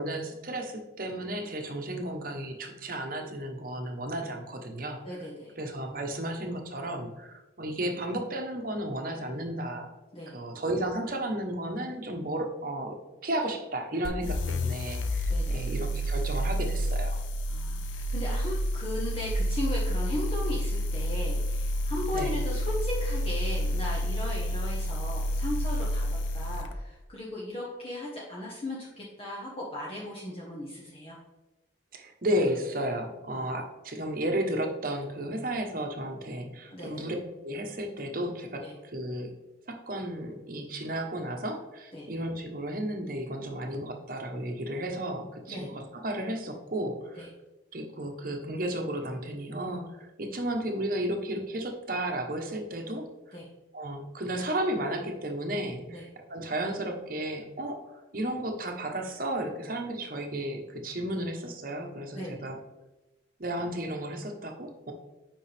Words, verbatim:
저는 스트레스 때문에 제 정신 건강이 좋지 않아지는 거는 원하지 않거든요. 네네네. 그래서 말씀하신 것처럼 어 이게 반복되는 거는 원하지 않는다. 네. 그 '더 이상 상처받는 거는 좀 멀 어 피하고 싶다.' 이런 생각 때문에 예 네네. 이렇게 결정을 하게 됐어요. 아. 근데 한 근데 그 친구의 그런 행동이 있을 때 한 번이라도 네. 솔직하게 "나 이러이러해서 상처를 받았다. 그리고 이렇게 하지 않았으면 좋겠다." 하고 말해 보신 적은 있으세요? 네 있어요. 어 아 지금 예를 들었던 그 회사에서 저한테 좀 네네. 무례했을 때도 제가 네. 그 사건이 지나고 나서 네. "이런 식으로 했는데 이건 좀 아닌 것 같다."라고 얘기를 해서 그 친구가 네. 사과를 했었고 네. 그리고 그 공개적으로 남편이 "어 이 친구한테 우리가 이렇게 이렇게 해 줬다."라고 했을 때도 네. 어 그날 사람이 많았기 때문에 네. 약간 자연스럽게 "어 이런 거 다 받았어?" 이렇게 사람들이 저에게 그 질문을 했었어요. 그래서 네. 제가 "내한테 이런 걸 했었다고?" 어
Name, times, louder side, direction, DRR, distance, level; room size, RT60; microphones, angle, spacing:
voice 1, 0.0-5.0 5.6-9.9 10.3-13.0 13.2-17.2 22.1-22.3 31.9-37.2 37.4-39.3 39.7-47.3 47.7-53.4 53.7-57.8 58.1-62.6 63.4-64.9, right 1 dB, 45° right, 4 dB, 1.0 m, -33 dB
voice 2, 5.0-5.5 10.1-10.4 15.3-15.6 17.5-31.2 33.3-33.5 36.7-37.1 38.6-38.7 41.9-42.1 45.5-45.7 47.2-47.3 53.3-53.5 55.9-56.1 62.1-62.4, left 1 dB, 30° left, -5 dB, 1.1 m, -37 dB
sound 1, 14.0-26.7, equal, 85° left, 0.6 m, -29 dB
8.4 x 5.4 x 3.4 m, 1.1 s
head